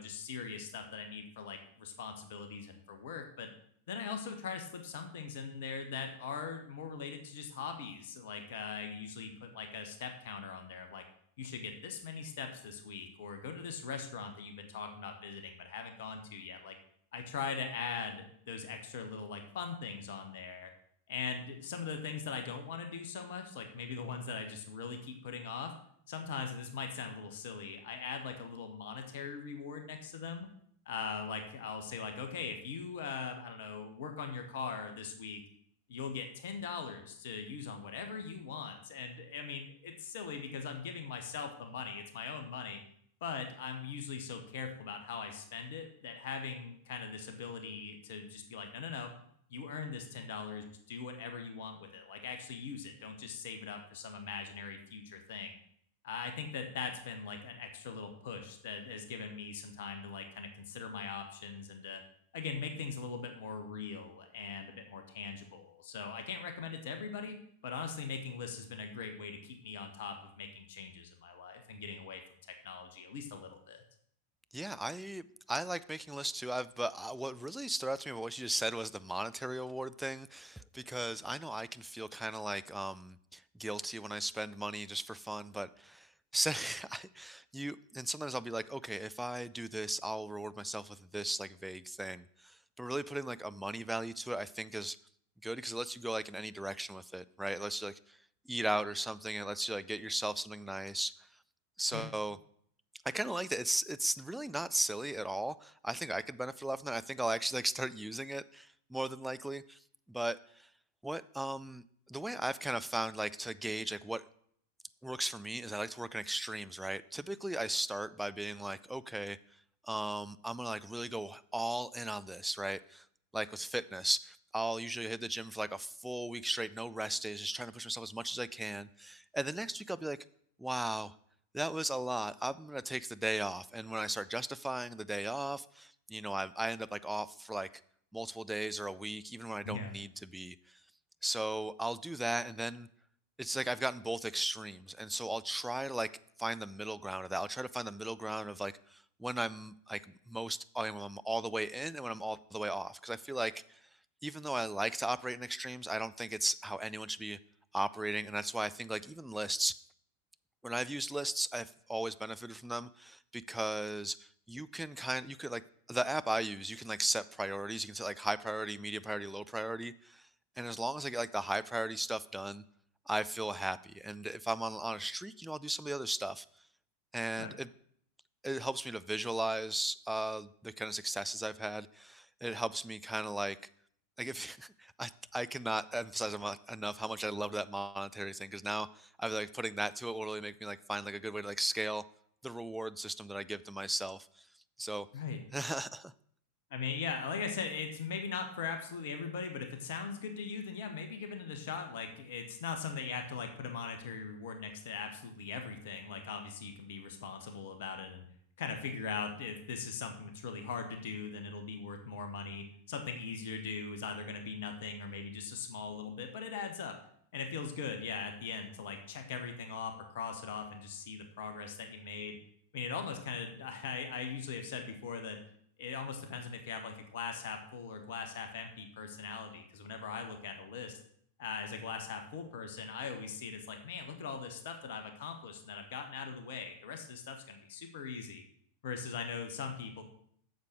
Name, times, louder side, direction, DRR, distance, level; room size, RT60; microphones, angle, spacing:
voice 1, 0.0-3.5 3.9-11.0 11.4-16.8 17.1-20.7 21.1-25.7 26.1-30.5 30.8-35.4 35.9-42.8 43.2-49.1 49.5-55.5 56.0-62.0 62.3-67.4 67.6-72.2 72.6-73.8 101.9-102.1 139.6-140.0 177.4-177.5 195.1-195.4 196.7-208.2 208.6-217.0 217.3-222.4 222.7-225.4 225.8-231.0 231.4-238.4 238.8-240.0, left 6 dB, 55° left, 6 dB, 1.3 m, -41 dB
voice 2, 74.5-86.1 86.3-95.0 95.4-98.2 98.5-101.1 101.8-102.4 103.0-109.8 110.1-110.7 111.0-114.2 115.0-119.4 119.8-123.0 123.3-130.2 130.6-131.1 131.5-137.7 138.1-140.6 141.2-142.9 143.4-146.1 146.4-153.5 154.2-157.4 157.7-159.8 160.6-165.6 165.9-170.3 170.6-172.6 173.1-176.5 177.1-177.7 178.4-183.6 184.2-192.0 192.4-194.4 194.8-195.1 195.5-196.1, right 1 dB, 5° right, 14 dB, 0.4 m, -37 dB
8.1 x 6.7 x 6.2 m, 0.64 s
figure-of-eight pair, 90°, 0 cm